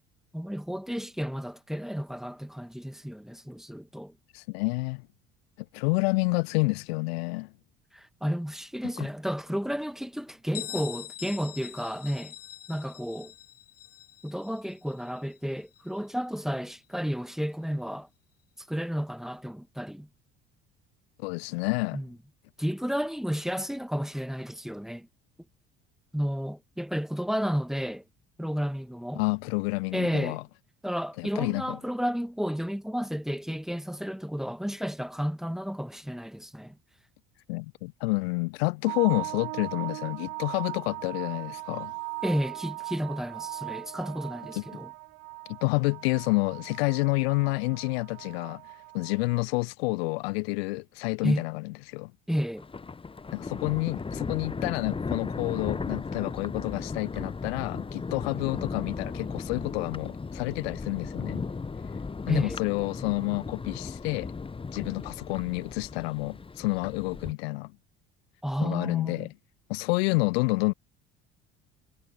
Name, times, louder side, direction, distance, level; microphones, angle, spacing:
voice 1, 0.3-4.1 7.9-12.3 12.7-13.3 14.2-18.1 18.7-20.1 21.9-22.1 22.6-25.1 26.1-28.0 28.4-29.2 29.9-30.4 30.8-36.8 42.2-44.9 51.2-51.4 52.3-52.7 62.3-62.6 68.4-69.3, equal, ahead, 1.7 m, -32 dB
voice 2, 4.3-5.0 5.7-7.5 9.0-9.1 21.2-22.0 29.1-30.4 31.2-31.8 37.5-41.9 44.6-44.7 45.5-52.1 53.3-61.4 62.3-64.3 64.7-67.7 68.6-69.3 69.7-70.7, left 27 dB, 60° left, 0.5 m, -29 dB
Bell, 10.5-16.1, left 13 dB, 45° left, 1.1 m, -44 dB
sound 1, 38.9-49.4, right 27 dB, 60° right, 2.6 m, -39 dB
Thunder, 52.6-67.3, left 4 dB, 15° left, 1.0 m, -36 dB
figure-of-eight pair, 60°, 34 cm